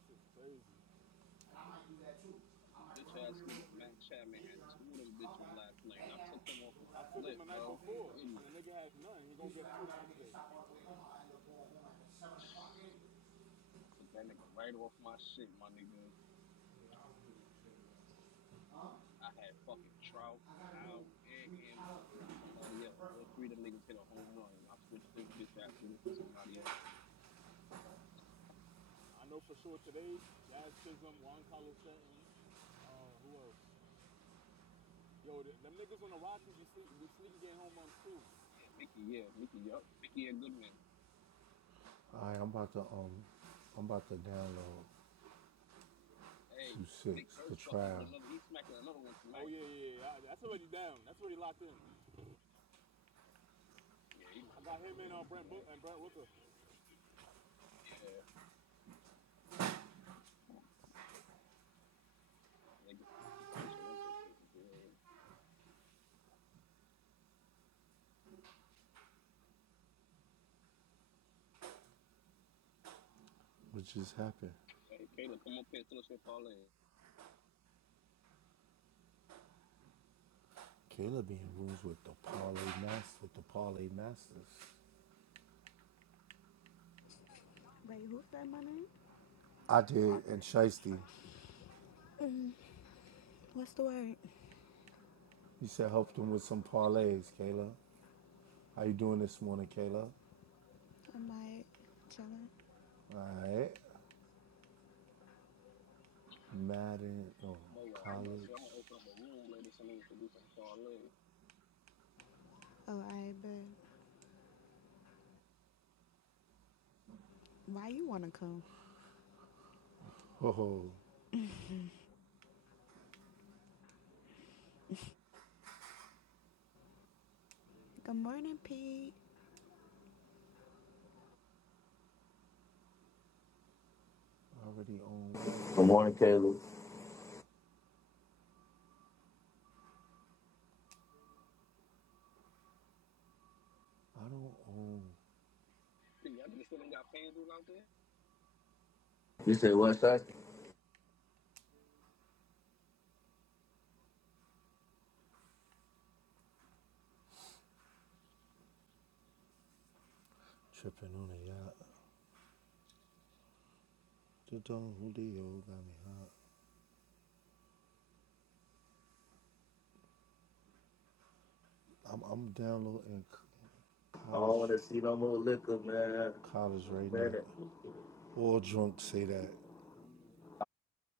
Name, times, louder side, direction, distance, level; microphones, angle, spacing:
voice 1, 0.1-1.2 6.8-11.3 29.1-38.8 49.3-52.4 54.4-56.8, right 3 dB, 20° right, 4.8 m, -54 dB
voice 2, 1.0-3.9 4.3-4.8 5.2-5.6 6.0-7.2 7.6-8.0 9.4-14.1 16.2-19.2 20.6-21.1 21.4-23.2 24.2-24.3 25.1-25.7 26.0-29.3 30.8-30.9 32.2-33.3 33.9-35.3 36.9-37.0 37.9-38.3 41.2-47.2 47.6-48.4 49.1-49.2 53.2-54.0 54.2-54.3 57.2-58.0 58.4-60.4 60.9-61.6 62.6-64.4 64.7-65.8 68.2-68.7 68.9-69.1 71.5-71.9 72.8-74.7 77.0-77.4 78.2-78.4 79.3-80.0 80.5-87.9 89.3-92.2 94.8-95.1 95.4-97.8 98.4-100.1 103.1-104.1 106.5-108.5 112.0-112.6 114.5-114.7 117.1-117.2 118.7-121.0 124.1-124.3 125.3-126.2 127.6-127.9 129.8-130.2 130.7-131.5 132.0-132.1 132.4-133.2 133.5-134.1 134.4-135.8 137.1-137.3 137.7-137.8 138.5-139.3 139.6-140.4 140.9-141.5 141.8-141.9 142.3-142.7 143.4-143.8 144.1-145.2 151.7-152.1 155.3-155.5 156.6-156.7 157.3-158.0 158.6-158.7 160.0-162.5 164.5-166.4 171.2-171.3 171.9-173.8 174.1-174.7 176.4-177.5 178.3-179.7, right 10 dB, 65° right, 1.4 m, -44 dB
voice 3, 2.6-8.8 9.5-11.9 12.1-16.6 16.9-17.1 19.2-20.4 20.6-46.2 46.5-49.7 50.7-51.5 51.9-65.9 74.7-76.7 96.0-97.1 106.3-106.7 107.3-111.1 146.0-147.9, left 13 dB, 90° left, 2.8 m, -56 dB
voice 4, 87.0-89.7 90.1-90.2 91.2-95.8 98.1-98.8 100.5-103.5 104.1-106.3 112.2-115.4 117.3-120.4 121.3-122.0 123.4-125.1 126.8-127.1 127.7-131.4, left 10 dB, 65° left, 1.7 m, -49 dB
voice 5, 135.3-137.4 149.4-150.7 174.1-176.5 177.1-178.4, left 3 dB, 10° left, 0.5 m, -32 dB
cardioid pair, 90°, 30 cm